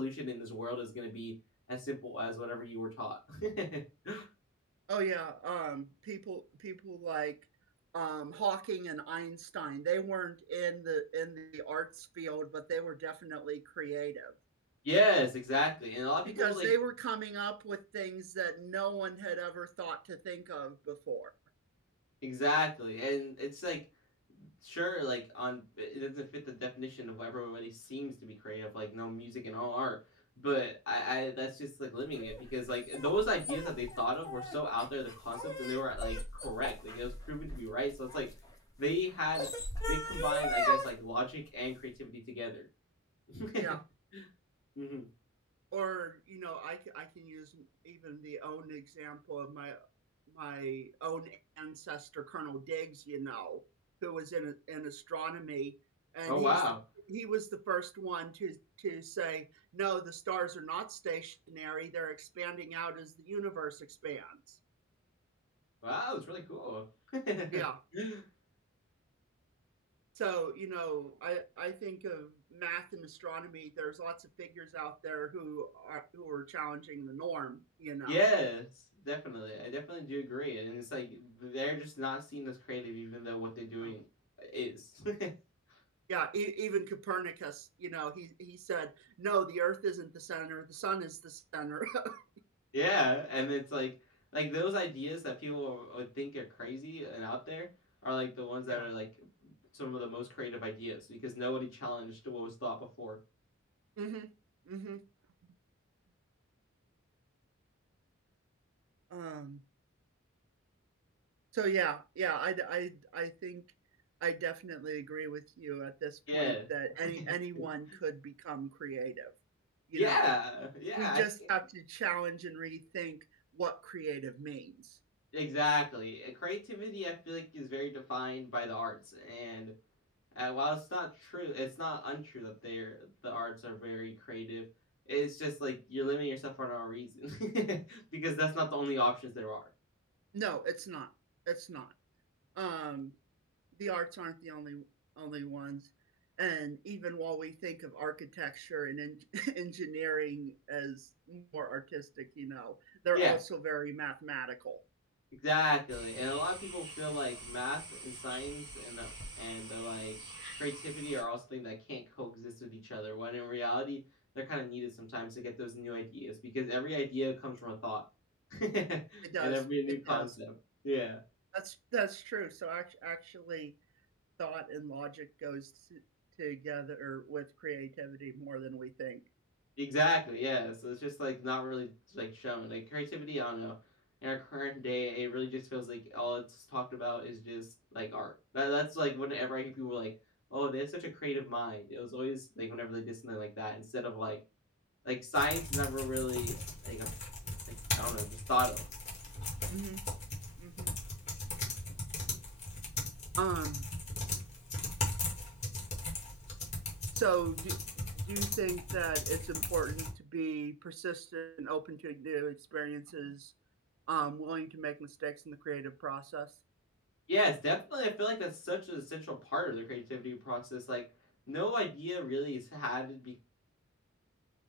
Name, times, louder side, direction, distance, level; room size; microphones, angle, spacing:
voice 1, 0.0-1.3 1.7-4.2 14.8-16.7 22.2-23.8 24.4-30.0 30.4-38.3 38.8-39.5 39.9-42.7 43.3-43.6 44.1-44.3 44.8-45.1 56.3-56.8 65.8-66.8 67.3-67.6 67.9-68.2 78.1-78.7 79.0-84.0 84.4-85.3 92.7-93.9 94.3-97.7 98.0-99.0 99.4-103.2 116.3-116.7 117.2-117.7 120.0-121.2 125.3-129.7 130.3-133.0 133.2-134.6 135.1-139.6 153.1-153.3 155.4-159.1 159.4-160.2 160.6-164.0 164.3-168.0 168.5-170.5 170.8-171.2 179.8-183.7 184.2-190.1 190.5-194.4 195.0-196.6 196.8-197.1 198.0-198.8 217.3-221.0 221.5-223.4, left 1 dB, 75° left, 1.3 m, -35 dB
voice 2, 4.9-7.4 7.9-14.3 16.3-21.3 43.6-43.8 45.7-49.9 50.3-53.6 54.0-55.7 56.1-56.6 57.1-59.5 59.7-64.4 67.5-67.8 70.2-78.2 83.8-83.9 86.1-92.2 98.7-98.9 104.0-104.3 104.7-105.0 109.1-109.6 111.5-113.6 114.2-119.3 119.9-120.3 120.9-123.2 123.5-124.8 140.3-141.1 141.5-141.9 142.6-143.1 143.8-144.8 145.2-145.8 146.4-152.8 153.0-154.8 169.2-169.6 169.9-170.3 171.5-173.7 174.4-176.0 176.4-179.2 199.7-200.0 200.6-200.9 203.4-203.8 207.1-207.8 208.2-213.5 214.1-216.5, right 7 dB, 80° right, 0.4 m, -37 dB
sound 1, 32.2-38.3 39.1-40.9, equal, 20° left, 0.5 m, -36 dB
sound 2, 155.9-161.2, right 2 dB, 20° right, 1.0 m, -46 dB
sound 3, 195.3-210.1, left 2 dB, 35° left, 0.9 m, -38 dB
3.3 x 2.0 x 3.5 m
head